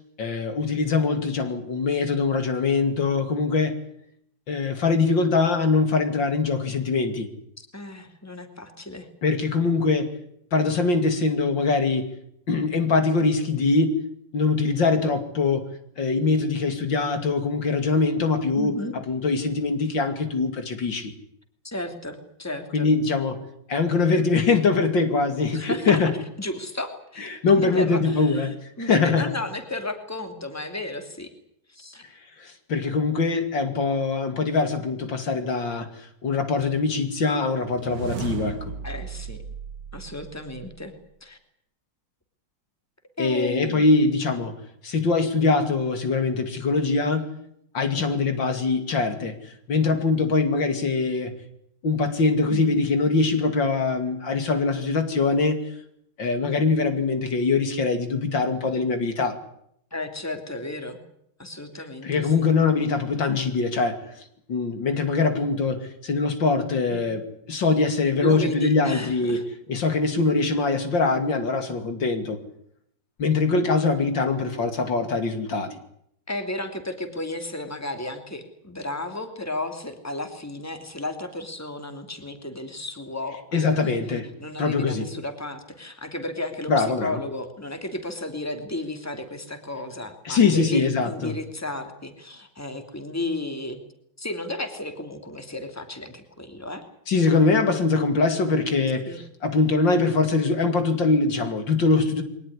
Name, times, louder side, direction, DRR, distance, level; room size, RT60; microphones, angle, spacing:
voice 1, 0.2-3.8 4.5-7.3 9.2-10.1 10.5-12.1 12.5-14.0 14.3-15.7 16.0-21.1 22.7-23.4 23.7-26.1 27.2-28.5 28.8-29.3 32.4-38.7 43.2-44.5 44.8-47.3 47.7-49.4 49.7-51.3 51.8-55.6 56.2-59.4 62.0-64.1 64.5-69.4 69.7-72.4 73.2-75.8 83.5-84.3 84.6-85.1 86.7-87.2 90.2-91.3 97.1-99.1 99.4-102.2, left 4 dB, 75° left, 8 dB, 3.2 m, -23 dB
voice 2, 7.7-9.1 18.6-18.9 21.6-22.9 25.5-26.0 26.4-31.3 31.7-32.0 38.8-39.4 39.9-40.9 41.2-41.4 43.2-43.8 47.9-48.1 52.5-52.7 59.9-61.0 61.4-62.6 68.2-69.4 76.3-83.9 84.4-93.8 94.2-96.8 99.1-99.2, left 2 dB, 10° left, 7 dB, 3.0 m, -33 dB
sound 1, 37.5-40.8, right 6 dB, 55° right, 1.6 m, -36 dB
23.0 x 19.5 x 9.9 m, 0.72 s
omnidirectional pair, 2.0 m